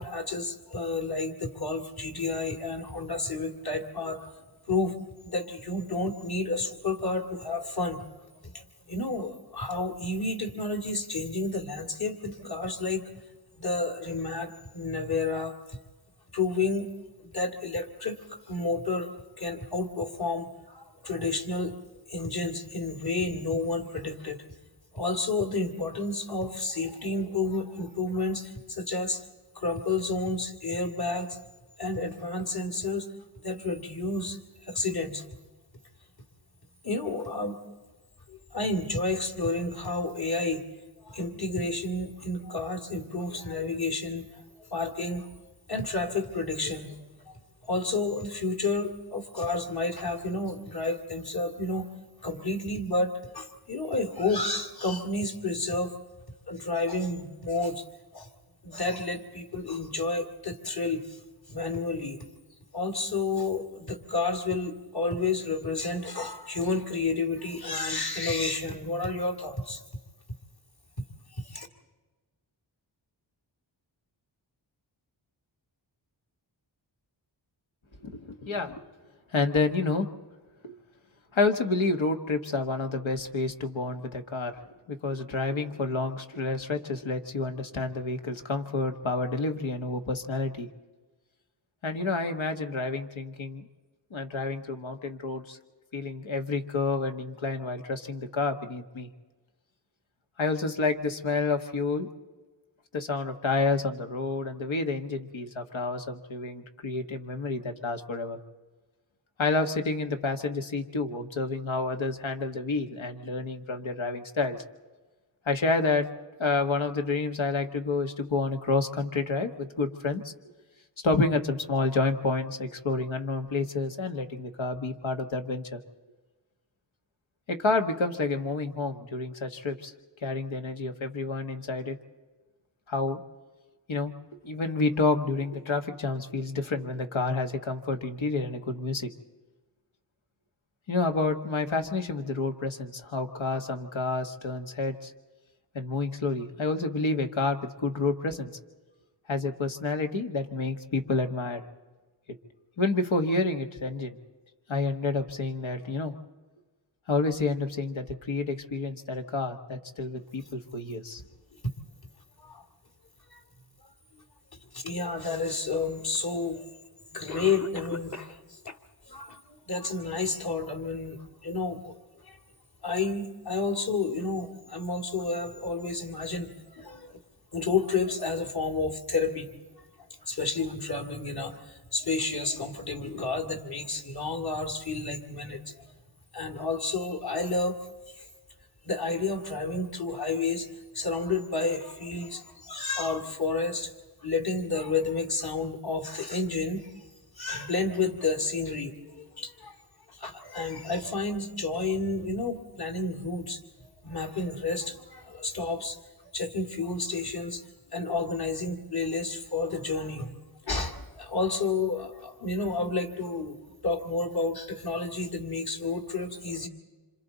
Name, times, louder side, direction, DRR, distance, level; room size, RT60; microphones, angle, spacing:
voice 1, 0.0-4.3 4.7-5.0 5.2-8.1 8.5-13.0 13.6-15.8 16.3-16.9 17.2-19.1 19.4-21.8 22.1-24.4 24.9-29.2 29.6-31.4 31.8-33.1 33.4-35.3 36.8-37.6 38.3-40.6 41.0-44.4 44.7-45.3 45.7-51.9 52.2-55.9 56.5-57.8 58.1-58.3 58.6-61.2 61.5-62.2 62.7-69.8 71.3-71.7 162.4-162.6 163.3-163.4 164.1-164.2 164.7-166.7 167.1-168.6 169.1-172.0 172.2-172.4 172.8-177.2 177.5-179.5 180.0-185.9 186.3-187.8 188.1-188.3 188.8-190.7 190.9-193.9 194.2-196.9 197.4-199.8 200.1-206.0 206.3-210.4 210.6-216.7, left 3 dB, 55° left, 4 dB, 2.4 m, -31 dB
voice 2, 78.0-78.8 79.3-80.1 80.6-80.8 81.3-84.6 84.9-90.7 91.8-93.7 94.1-95.6 95.9-99.1 100.4-102.1 102.9-108.4 109.4-114.6 115.5-116.1 116.4-120.3 121.0-125.8 127.5-129.9 130.2-132.0 132.9-133.2 133.9-134.1 134.4-139.1 140.9-145.1 145.7-148.5 149.3-151.6 152.8-154.2 154.7-156.1 157.1-161.2, left 3 dB, 80° left, 5 dB, 1.5 m, -29 dB
Cough, 166.1-166.2 167.3-168.4 168.7-168.8 169.3-169.4 170.0-170.1, left 4 dB, 35° left, 1.1 m, -38 dB
27.0 x 26.5 x 4.0 m, 1.3 s
wide cardioid pair, 75°, 46 cm